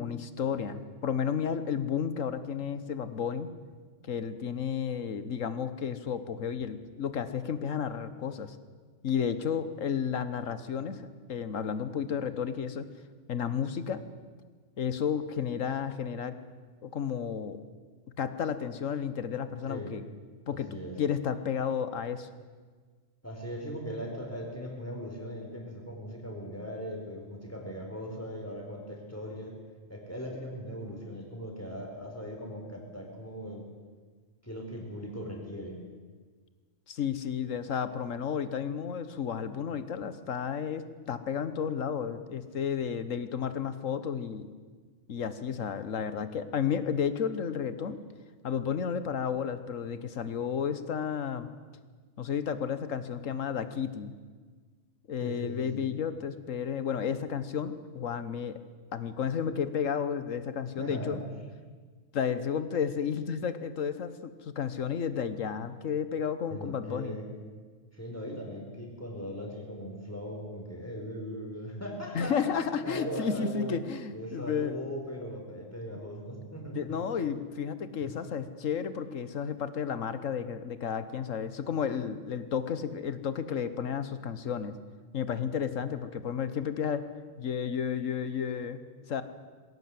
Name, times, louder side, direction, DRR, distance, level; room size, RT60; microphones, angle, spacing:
voice 1, 0.0-3.5 4.0-8.6 9.0-12.9 13.3-14.0 14.8-16.4 16.8-17.6 18.2-20.0 20.5-22.3 36.9-44.5 45.1-48.0 48.4-51.5 52.2-54.1 55.1-58.6 58.9-61.2 62.1-67.2 72.1-74.7 76.7-84.7 85.1-87.0 87.4-89.2, left 7 dB, 80° left, 12 dB, 1.5 m, -32 dB
voice 2, 20.5-21.0 23.2-29.5 29.9-33.7 34.4-35.8 55.2-55.9 60.8-61.2 66.5-67.3 67.9-73.7 74.1-77.0 78.0-78.1, equal, 10° left, 0 dB, 4.3 m, -39 dB
21.0 x 17.0 x 7.7 m, 1.5 s
omnidirectional pair, 1.3 m